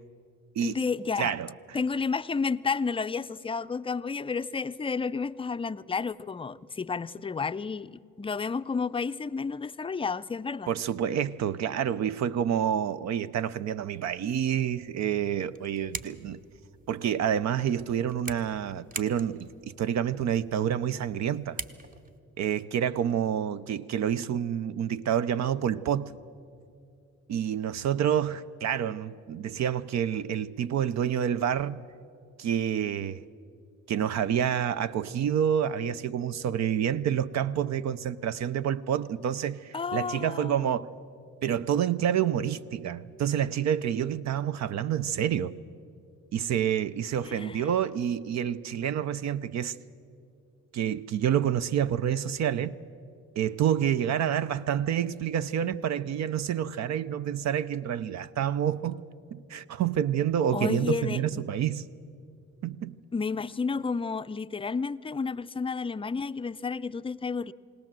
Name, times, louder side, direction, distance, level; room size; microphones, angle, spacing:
voice 1, 0.6-1.3 1.7-10.7 39.7-40.7 47.2-47.6 60.5-61.5 63.1-67.5, left 5 dB, 20° left, 0.4 m, -31 dB
voice 2, 1.2-1.5 10.7-16.4 16.9-21.6 22.4-26.1 27.3-31.8 32.4-33.2 33.9-40.9 41.4-45.5 46.3-49.8 50.7-52.8 53.4-59.0 59.3-61.9 62.6-62.9, right 9 dB, 65° right, 0.6 m, -28 dB
sound 1, 13.8-22.2, right 3 dB, 30° right, 1.0 m, -45 dB
20.5 x 18.5 x 7.5 m
cardioid pair, 90°, 30 cm